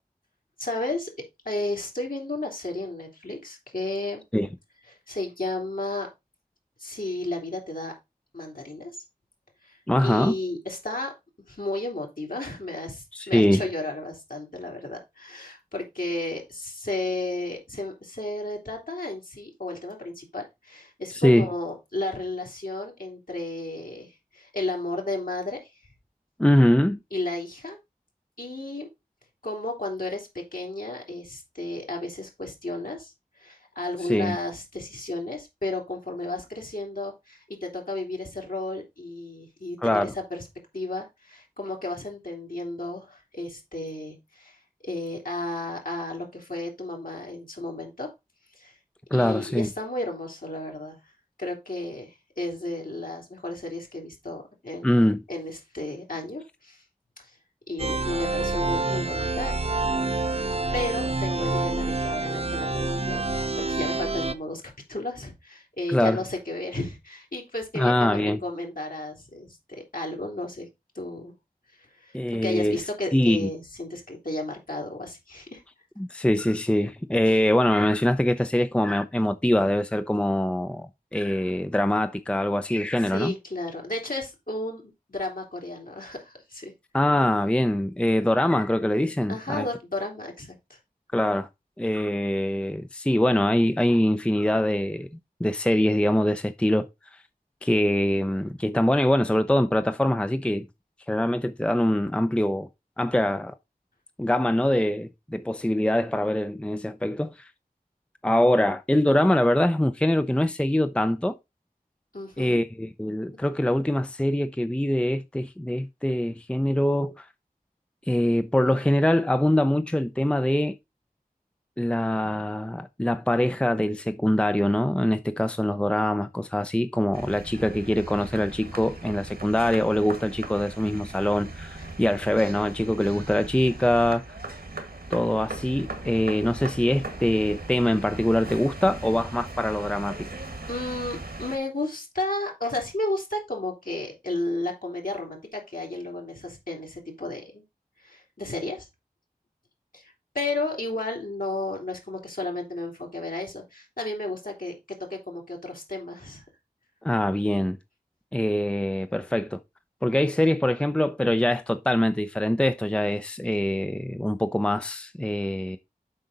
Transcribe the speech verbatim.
¿Sabes? Eh, estoy viendo una serie en Netflix que Sí. se llama Si la vida te da mandarinas Ajá. y está muy emotiva, me ha, me ha hecho Sí. llorar bastante, la verdad, porque se, se, se retrata en sí, o el tema principal, es Sí. como la relación entre el amor de madre Ujú. y la hija, y cómo cuando eres pequeña, este, a veces cuestionas Sí. algunas decisiones, pero conforme vas creciendo y te toca vivir ese rol y, y tener Claro. esa perspectiva, como que vas entendiendo este, eh, a, a lo que fue tu mamá en su momento. Claro, Y, y sí. está muy hermoso, la verdad. Creo que es de las mejores series que he visto en, Mm. en este año y, y me pareció muy, muy bonita, pero tengo el dilema de que ahora en el que la termine, porque ya me faltan como dos capítulos, eh, ya no Claro. sé qué ver. Y pues quería que Ah, me bien. recomendaras este, algo, no sé, tú, tú que hayas Eh, visto que, sí, que sientes que te haya marcado o así. sí, sí, sí. Eh, bueno, me mencionaste que esta serie es como me- emotiva, debe ser como eh, dramática, algo así, el género, Sí, ¿no? claro. De hecho es un drama coreano. Sí. Ah, bien. Eh, dorama, creo que le dicen. Ajá, Ay, do- dorama, exacto. claro. Eh, sí, bueno, hay, hay infinidad de, de series, digamos, de ese estilo que, que están buenas y bueno, sobre todo en plataformas así que generalmente te dan un amplio, amplia gama, ¿no? de, de posibilidades para ver en, en ese aspecto. Ahora, el dorama, la verdad, es un género que no he seguido tanto. Ujú. Eh, el- creo que la última serie que vi de este, de este género, eh, por lo general, abunda mucho el tema de la, la pareja del secundario, ¿no? En este caso, en los doramas, cosas así, como la chica que quiere conocer al chico en la secundaria o le gusta al chico de su mismo salón y al revés, ¿no? Al chico que le gusta a la chica, todo así. Eh, no sé si este tema en particular te gusta o vas más para lo dramático. Mm, me gusta, o sea, sí me gusta como que el- la comedia romántica que hay luego en esas, en ese tipo de, de series, pero igual no, no es como que solamente me enfoque a ver a eso. También me gusta que, que toque como que otros temas. Ah, bien. Eh, perfecto. Porque hay series, por ejemplo, pero ya es totalmente diferente. Esto ya es eh, un poco más. eh,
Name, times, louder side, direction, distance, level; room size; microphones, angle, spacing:
voice 1, 0.6-1.1 1.4-4.2 4.9-6.1 6.8-7.9 8.3-9.0 9.6-11.1 11.5-24.1 24.3-25.7 27.1-27.8 28.4-28.9 29.4-33.1 33.4-40.5 40.7-48.1 48.6-48.7 49.1-51.0 51.4-55.0 55.3-56.8 57.2-57.3 57.7-59.5 60.7-70.7 70.9-71.3 71.8-75.6 83.0-84.8 85.1-86.7 89.3-90.8 112.1-112.6 131.8-131.9 140.7-147.6 148.0-148.9 149.9-156.4, left 2 dB, 65° left, 2.9 m, -33 dB
voice 2, 9.9-10.4 13.1-13.6 21.1-21.5 26.4-27.0 34.1-34.4 39.8-40.1 49.1-49.7 54.8-55.2 65.9-66.2 67.7-68.4 72.1-72.8 73.1-73.5 76.0-83.3 86.9-89.7 91.1-91.5 91.8-95.1 95.4-96.9 97.6-100.7 101.1-102.7 103.0-103.5 104.2-107.3 108.2-111.4 112.4-117.3 118.1-120.7 121.8-134.2 135.1-140.3 157.0-157.8 158.3-159.6 160.0-165.8, left 1 dB, 5° left, 0.6 m, -23 dB
sound 1, 57.8-64.3, right 3 dB, 40° right, 0.7 m, -27 dB
sound 2, 127.1-141.6, right 2 dB, 80° right, 1.8 m, -38 dB
7.8 x 5.0 x 4.0 m
wide cardioid pair, 40°, 16 cm